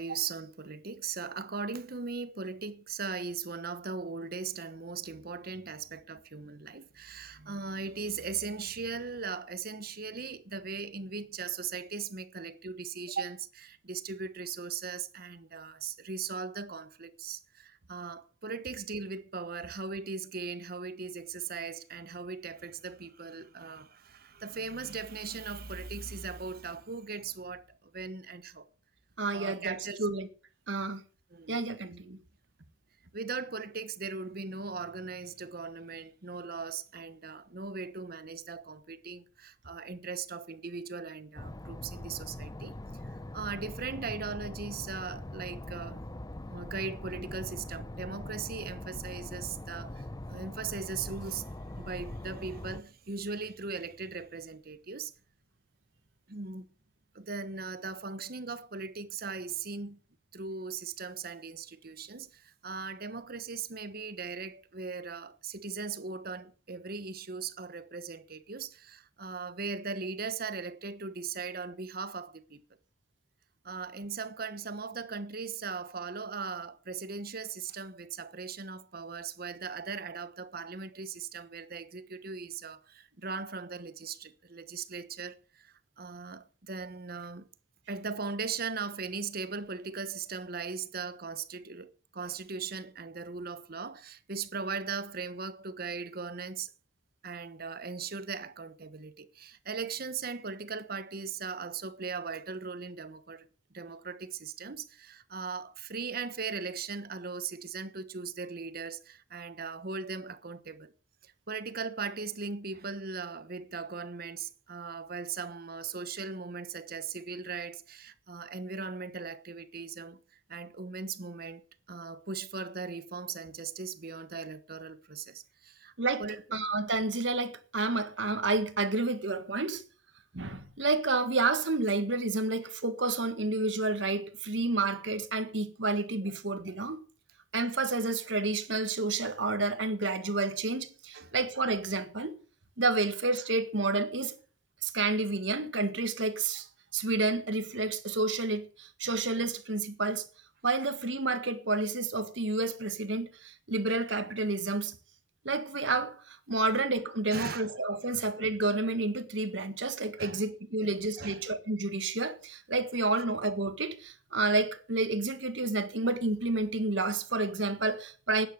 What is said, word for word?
Views on politics. Uh, according to me, politics uh, is one of the oldest and most important aspect of human life. Uh, it is essential, uh, essentially the way in which uh, societies make collective decisions, distribute resources, and uh, s- resolve the conflicts. Uh, politics deal with power, how it is gained, how it is exercised, and how it affects the people. Uh, the famous definition of politics is about uh, who gets what, when, and how. Ah, Uh, yeah, that's captures true. Like, uh, yeah, yeah, continue. Without politics, there would be no organized government, no laws, and uh, no way to manage the competing uh, interest of individual and uh, groups in the society. Uh, different ideologies uh, like uh, uh, guide political system. Democracy emphasizes the uh, emphasizes rules by the people, usually through elected representatives. Mm, then uh, the functioning of politics uh, is seen through systems and institutions. Uh, democracies may be direct, where uh, citizens vote on every issues or representatives, uh, where the leaders are elected to decide on behalf of the people. Uh, in some coun- some of the countries uh, follow a presidential system with separation of powers, while the other adopt the parliamentary system where the executive is uh, drawn from the legis- legislature. Uh, then, um, at the foundation of any stable political system lies the constitu- constitution and the rule of law, which provide the framework to guide governance and uh, ensure the accountability. Elections and political parties uh, also play a vital role in democratic democratic systems. Uh, free and fair election allows citizens to choose their leaders and uh, hold them accountable. Political parties link people uh, with the governments, uh, while some uh, social movements such as civil rights, uh, environmental activism, and women's movement uh, push for the reforms and justice beyond the electoral process. Like, Polit- uh, Tanzila, like, I'm, I'm, I agree with your points. Like, uh, we have some liberalism, like, focus on individual right, free markets, and equality before the law, emphasizes traditional social order and gradual change. Like, for example, the welfare state model is Scandinavian countries like S- Sweden reflects socialist, socialist principles, while the free market policies of the U S president liberal capitalisms. Like, we have modern dec- democracy often separate government into three branches like executive, legislature, and judicial. Like, we all know about it. Uh, like, like executive is nothing but implementing laws. For example, prime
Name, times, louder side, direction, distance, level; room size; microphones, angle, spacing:
voice 1, 0.0-28.7 29.3-30.1 31.3-31.6 33.1-42.8 43.0-46.0 46.5-55.1 56.3-56.6 57.1-60.0 60.3-72.6 73.6-87.5 87.9-96.7 97.2-103.5 103.7-110.9 111.2-120.2 120.5-121.6 121.9-125.9 126.2-126.4 136.2-136.3 141.1-141.3 157.3-157.7 158.1-158.2 160.2-160.4 160.8-161.5, right 5 dB, 55° right, 1.2 m, -39 dB
voice 2, 29.2-30.3 30.7-31.0 31.5-32.2 126.0-126.2 126.5-129.8 130.3-137.0 137.5-142.4 142.8-144.4 144.8-146.7 146.9-150.3 150.6-155.0 155.5-168.5, right 3 dB, 80° right, 1.7 m, -30 dB
sound 1, 41.4-52.8, left 1 dB, 20° left, 0.7 m, -42 dB
12.5 x 9.8 x 8.0 m
head